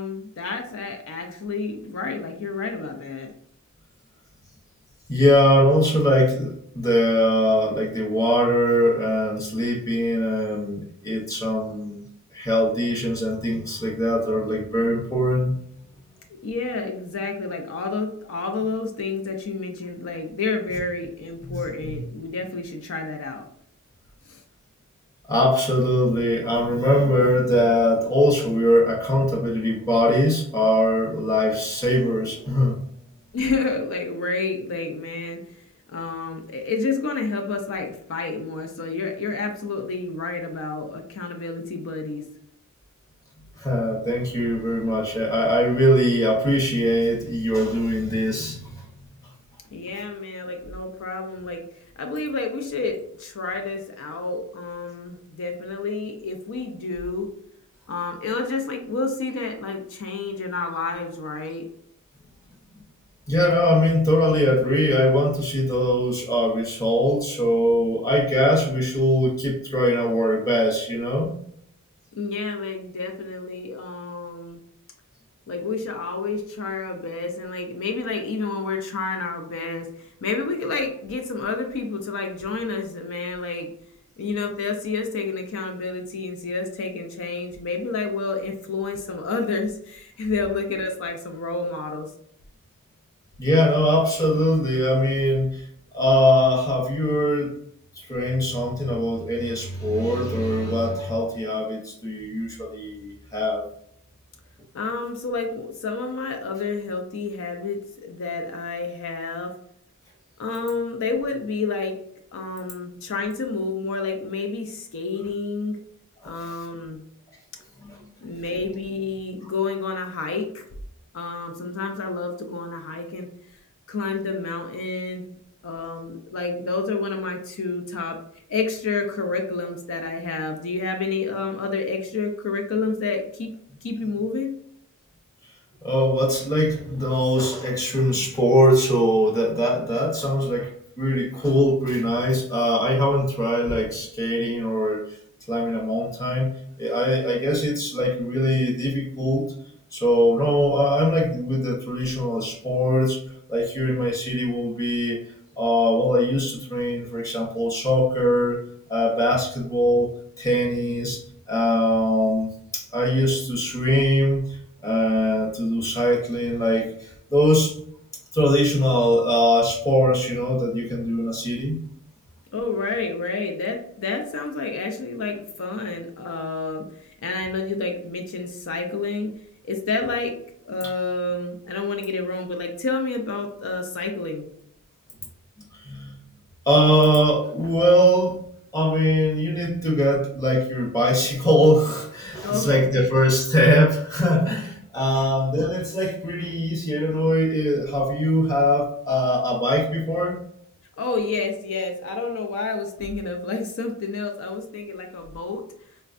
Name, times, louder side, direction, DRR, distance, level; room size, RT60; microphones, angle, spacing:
voice 1, 0.0-3.3 16.4-23.4 24.3-24.4 33.3-42.3 49.7-57.3 57.9-61.7 72.2-74.6 75.5-83.7 84.2-92.1 104.7-109.6 110.4-112.0 112.3-115.8 116.2-117.0 118.2-120.6 121.1-123.3 123.9-125.3 125.6-128.2 128.5-133.5 133.8-134.6 172.5-180.4 180.6-184.5 192.4-193.1 195.2-195.3 201.0-205.7, left 4 dB, 60° left, 4 dB, 0.4 m, -29 dB
voice 2, 5.1-12.0 12.3-15.6 21.5-22.0 25.3-32.8 43.6-48.8 63.3-71.3 93.4-95.6 95.9-97.5 98.1-103.6 116.2-116.3 117.8-117.9 135.8-140.7 141.0-145.0 145.5-146.5 146.8-149.4 149.9-153.2 153.5-155.2 155.6-158.6 158.9-160.1 160.4-161.2 161.5-162.5 162.7-164.4 164.8-167.7 168.3-171.8 185.8-186.2 186.7-188.3 188.7-200.4, equal, 15° left, -1 dB, 0.7 m, -21 dB
4.1 x 2.2 x 2.4 m, 0.67 s
head